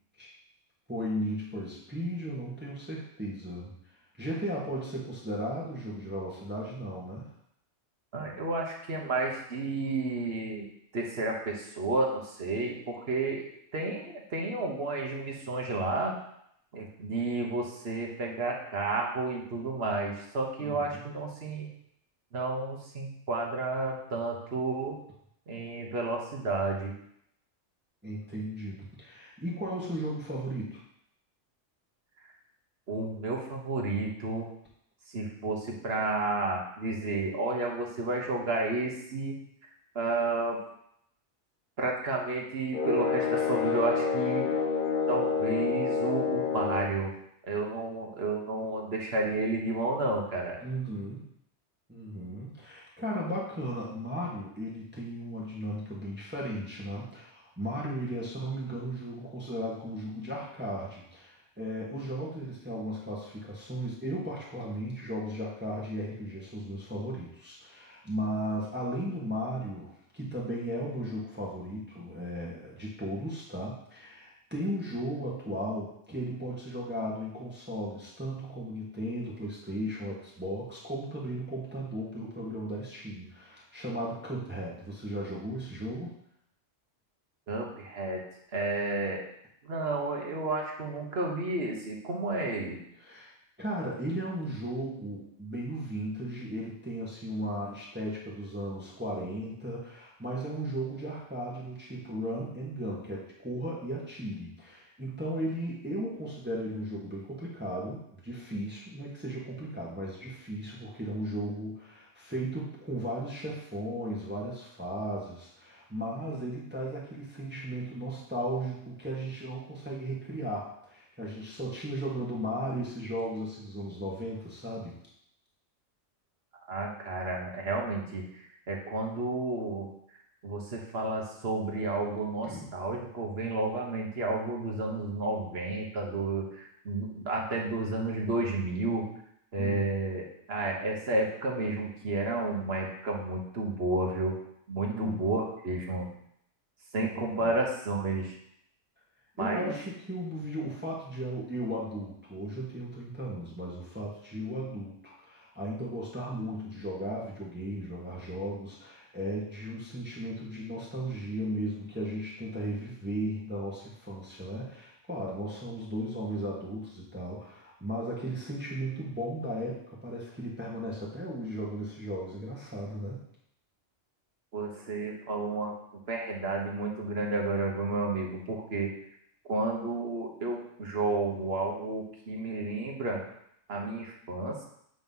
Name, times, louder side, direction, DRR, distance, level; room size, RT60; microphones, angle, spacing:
voice 1, 0.9-3.8 4.2-7.3 20.6-21.0 28.0-30.8 50.6-51.2 51.9-86.1 93.0-93.3 93.6-125.0 132.4-132.6 139.6-139.8 144.8-145.2 147.4-147.5 149.4-173.2, equal, 10° right, -5 dB, 1.3 m, -36 dB
voice 2, 8.1-10.7 10.9-16.2 16.7-21.7 22.3-25.0 25.5-26.9 32.9-34.5 35.1-39.3 39.9-40.6 41.8-44.4 45.1-47.1 47.5-50.6 87.5-88.2 88.5-89.2 89.6-92.8 126.7-129.9 130.4-139.0 139.5-144.4 144.7-146.1 146.9-148.4 149.4-149.7 174.5-175.8 176.1-178.9 179.5-183.2 183.7-184.6, right 2 dB, 60° right, 0 dB, 1.4 m, -31 dB
sound 1, 42.7-47.0, left 6 dB, 50° left, 0.8 m, -28 dB
7.9 x 3.0 x 5.4 m, 0.72 s
omnidirectional pair, 1.2 m